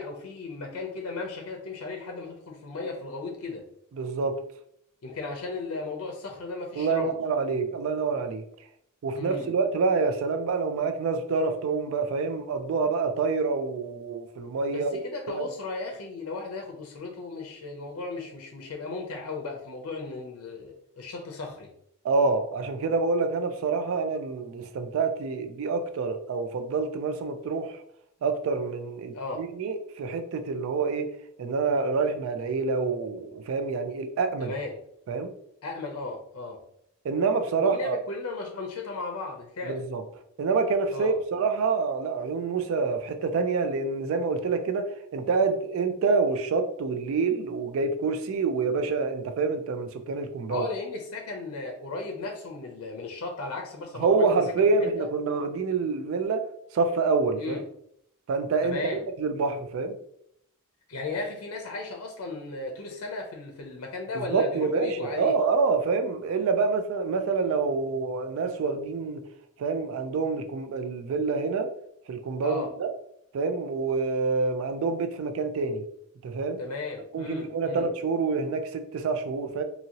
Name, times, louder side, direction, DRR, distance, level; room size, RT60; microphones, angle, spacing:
voice 1, 0.0-3.6 5.0-7.2 9.1-9.5 14.7-21.7 29.1-29.4 34.4-34.7 35.6-36.6 37.6-39.8 40.9-41.2 50.5-54.3 55.0-55.1 57.4-57.6 58.6-59.0 60.9-65.3 72.4-72.7 76.6-77.9, left 3 dB, 70° left, 2 dB, 0.5 m, -35 dB
voice 2, 4.0-4.4 6.8-8.4 9.0-15.5 22.0-27.8 28.2-31.1 31.4-34.6 35.1-35.3 37.0-38.0 39.7-40.0 40.4-50.6 54.0-56.4 56.7-57.6 58.3-58.8 59.2-59.9 64.1-69.2 69.6-71.7 72.1-72.9 73.3-75.8 76.2-76.6 77.1-79.6, right 4 dB, 65° right, 8 dB, 0.3 m, -27 dB
2.7 x 2.7 x 2.8 m, 0.72 s
head